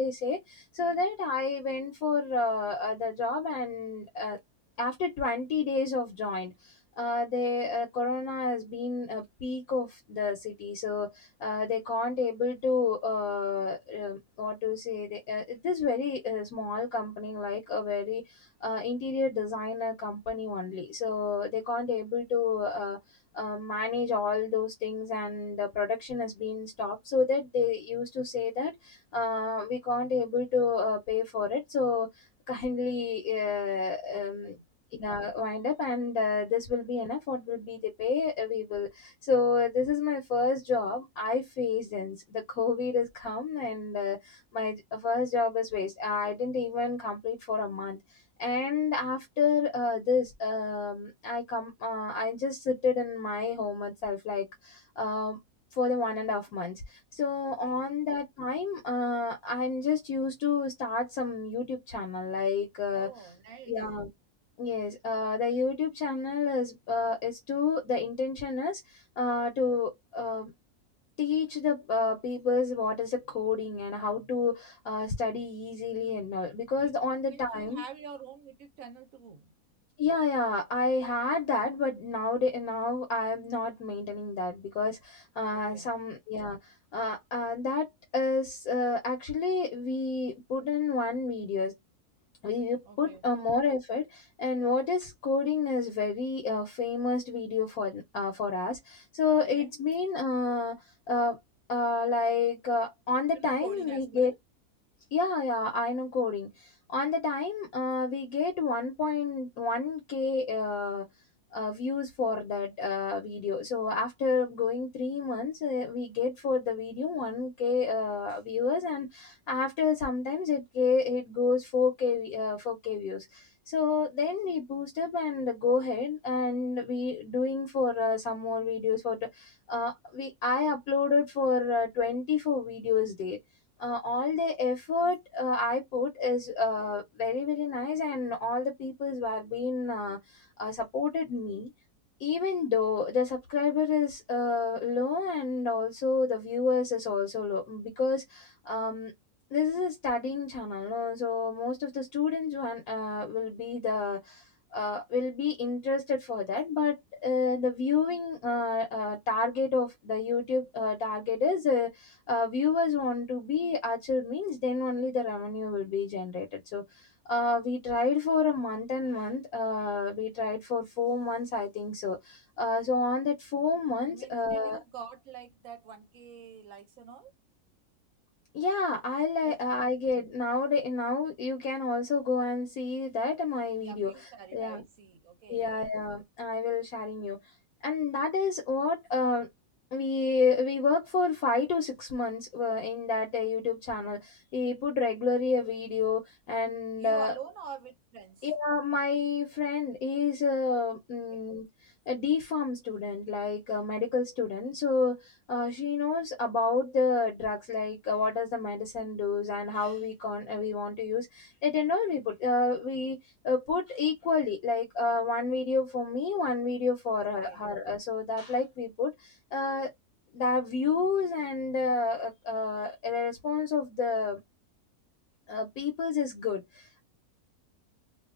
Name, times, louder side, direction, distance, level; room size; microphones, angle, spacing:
voice 1, 0.0-4.4 4.8-23.0 23.3-34.5 35.0-48.0 48.4-55.4 55.7-63.1 63.7-64.1 64.6-70.5 71.2-77.8 80.0-91.7 92.4-100.8 101.1-101.4 101.7-104.3 105.1-111.1 111.5-133.4 133.8-141.7 142.2-149.1 149.5-154.4 154.7-174.8 178.5-184.1 184.5-184.8 185.5-187.4 187.8-189.5 189.9-197.3 198.4-201.7 202.1-213.2 213.4-219.9 220.3-224.4 225.5-227.1, left 4 dB, 70° left, 1.0 m, -30 dB
voice 2, 34.1-34.6 57.4-57.8 62.9-63.7 76.8-76.9 77.3-79.5 85.5-85.9 92.9-93.2 99.4-99.7 103.3-104.4 174.0-177.3 179.4-179.9 183.8-185.7 197.0-198.5 201.3-201.4 217.1-217.7, right 7 dB, 65° right, 1.0 m, -46 dB
2.6 x 2.3 x 2.3 m
omnidirectional pair, 1.7 m